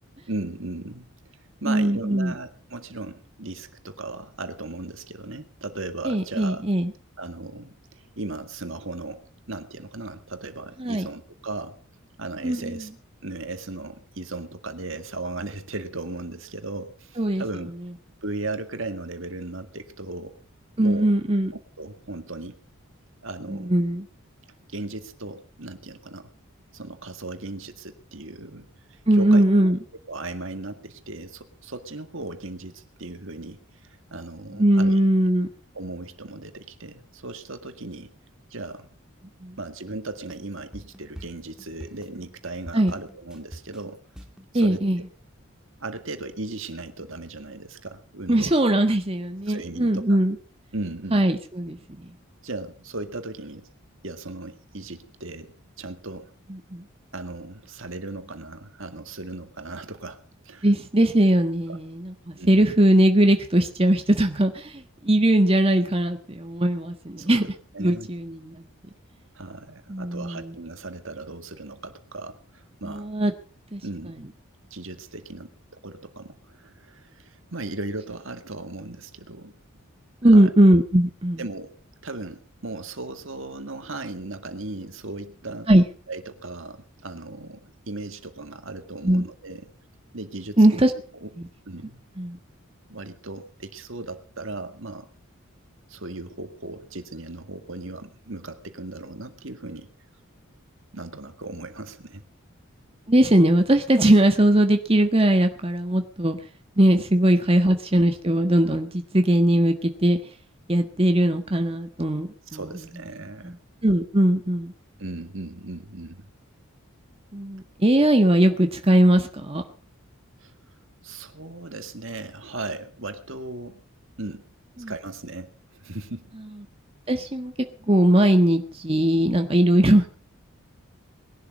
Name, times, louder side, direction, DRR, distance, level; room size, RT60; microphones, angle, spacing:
voice 1, 0.3-1.1 1.6-6.7 7.2-11.8 12.2-12.9 13.2-17.7 18.2-20.4 20.8-21.1 21.5-22.6 23.2-23.8 24.7-26.3 26.7-29.7 30.1-35.0 35.7-38.1 38.5-38.9 39.6-44.0 44.5-44.8 45.8-48.5 49.5-50.2 50.7-51.2 52.4-53.7 54.0-56.3 57.1-60.7 61.0-61.1 61.7-61.8 62.3-62.7 67.2-68.1 69.3-73.1 73.8-74.3 74.7-79.5 80.3-80.5 81.4-81.8 82.0-85.7 86.1-89.7 90.1-90.7 91.2-91.3 91.7-92.0 92.9-95.1 95.9-99.9 100.9-102.2 112.5-113.6 115.0-116.2 120.4-120.5 121.0-123.8 124.2-124.5 124.9-126.3, right 2 dB, 65° right, 8 dB, 2.0 m, -37 dB
voice 2, 1.7-2.3 6.0-6.9 10.8-11.1 12.4-12.8 17.2-17.4 20.8-21.5 23.5-24.0 29.1-29.8 34.5-35.5 39.4-39.6 42.7-42.9 44.5-45.0 48.3-50.4 51.1-51.8 52.0-52.1 56.7-56.8 60.6-67.5 67.8-68.6 69.9-70.5 72.8-73.3 73.7-73.8 80.2-81.4 85.7-85.8 89.0-89.2 90.6-90.9 91.4-91.5 92.2-92.4 103.1-106.4 106.8-110.2 110.7-112.6 113.4-113.5 113.8-114.7 117.3-119.6 124.8-124.9 127.1-127.5 127.9-130.1, right 1 dB, 25° right, 5 dB, 1.4 m, -20 dB
sound 1, 40.3-44.5, equal, 5° right, 2.1 m, -44 dB
21.0 x 12.0 x 5.2 m, 0.42 s
head